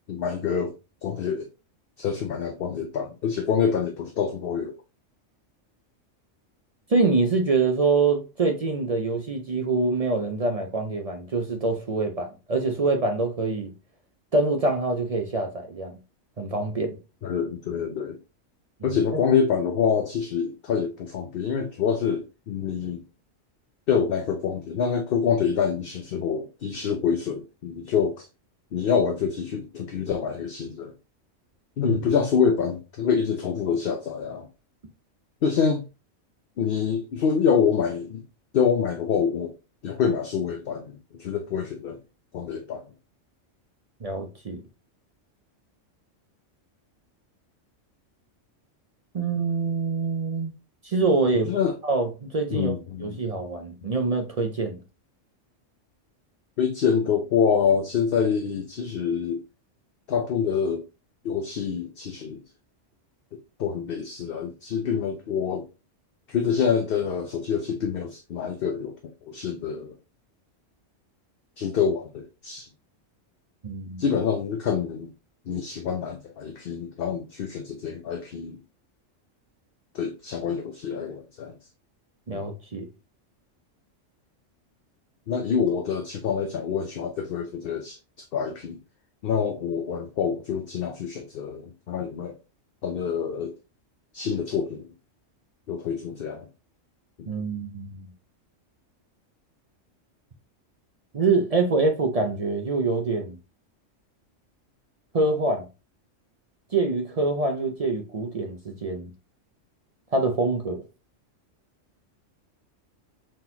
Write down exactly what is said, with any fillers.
买一个光碟，再去买那个光碟板，而且光碟板也不是到处都有。所以你是觉得说，最近的游戏几乎没有人在买光碟版，就是都数位版，而且数位版都可以登录账号就可以下载，这样很方便。嗯，对对对。而且光碟版的话，其实它也不方便，因为主要是你要有那颗光碟，那那颗光碟一旦遗失之后，遗失毁损，你就你要玩就继续就必须再买一个新的。那你不像数位版，它会一直重复的下载啊。就现在你说要我买，要我买的话，我也会买数位版，我绝对不会选择光碟版。了解。嗯，其实我也不知道最近有游戏好玩，你有没有推荐？推荐的话，现在其实大部分的游戏其实都很类似啊，其实并没有，我觉得现在的手机游戏并没有哪一个有同国性的值得玩的游戏。嗯，基本上就是看你你喜欢哪一个 I P， 然后你去选择这个 I P 的相关游戏来玩这样子。了解。那以我的情况来讲，我很喜欢 F F 这个这个 I P， 那我玩的话，我就尽量去选择看看有没有它的新的作品有推出这样。嗯，可是 F F 感觉又有点科幻，介于科幻又介于古典之间，它的风格。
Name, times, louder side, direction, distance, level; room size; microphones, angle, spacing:
voice 1, 0.1-0.7 1.0-1.5 2.0-4.8 17.2-18.2 18.8-23.0 23.9-28.3 28.7-30.9 31.8-34.5 35.4-35.8 36.6-38.2 38.5-39.5 39.8-42.0 42.3-42.9 51.4-51.7 52.5-53.2 56.6-59.4 60.1-60.8 61.2-62.4 63.6-65.6 66.3-69.0 69.2-69.9 71.6-72.7 74.0-75.1 75.5-78.6 79.9-81.5 82.3-82.4 85.3-88.0 88.3-88.8 89.2-92.4 92.8-93.5 94.1-94.9 95.7-96.5, left 7 dB, 55° left, 0.7 m, -26 dB
voice 2, 6.9-13.8 14.3-16.0 16.4-17.0 18.8-19.0 31.8-32.0 44.0-44.6 49.1-50.5 50.8-51.6 51.8-52.7 53.0-54.8 73.6-74.0 82.3-82.9 97.3-98.1 101.1-103.4 105.1-105.7 106.7-109.1 110.1-110.8, right 3 dB, 45° right, 0.5 m, -25 dB
4.2 x 3.9 x 2.7 m
omnidirectional pair, 1.3 m